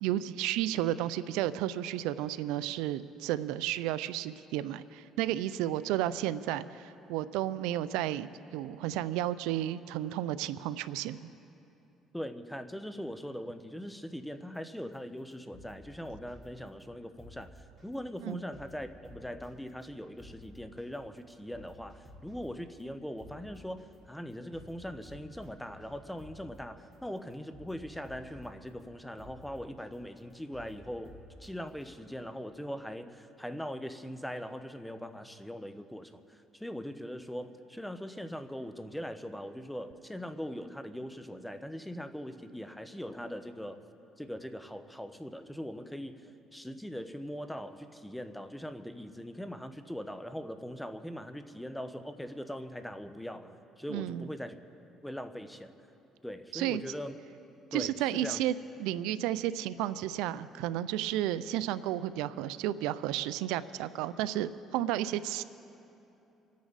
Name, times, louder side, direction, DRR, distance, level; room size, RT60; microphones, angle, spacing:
voice 1, 0.0-11.2 18.3-18.4 53.9-54.3 56.5-56.8 57.7-58.5 58.8-65.4, right 13 dB, 85° right, 15 dB, 0.4 m, -32 dB
voice 2, 12.1-17.5 17.8-43.8 44.2-54.6 55.0-55.7 56.2-57.2 57.7-58.4, equal, 5° left, 9 dB, 0.9 m, -41 dB
sound 1, 14.8-14.9 15.3-16.4 16.8-16.9 17.2-17.3 17.8-17.9 18.3-18.7 19.0-19.5 19.8-19.9 20.2-20.3 20.8-20.9 21.3-22.4 22.8-22.9 23.2-23.3 23.8-23.9 24.3-24.7 25.0-25.9 26.2-26.3 26.8-26.9 27.3-28.4 28.8-28.9 29.2-29.3 29.8-29.9 30.3-30.7 31.0-31.5 31.8-31.9, equal, 30° right, 3.4 m, -52 dB
26.5 x 9.4 x 4.1 m, 2.9 s
supercardioid pair, 85°, 0 cm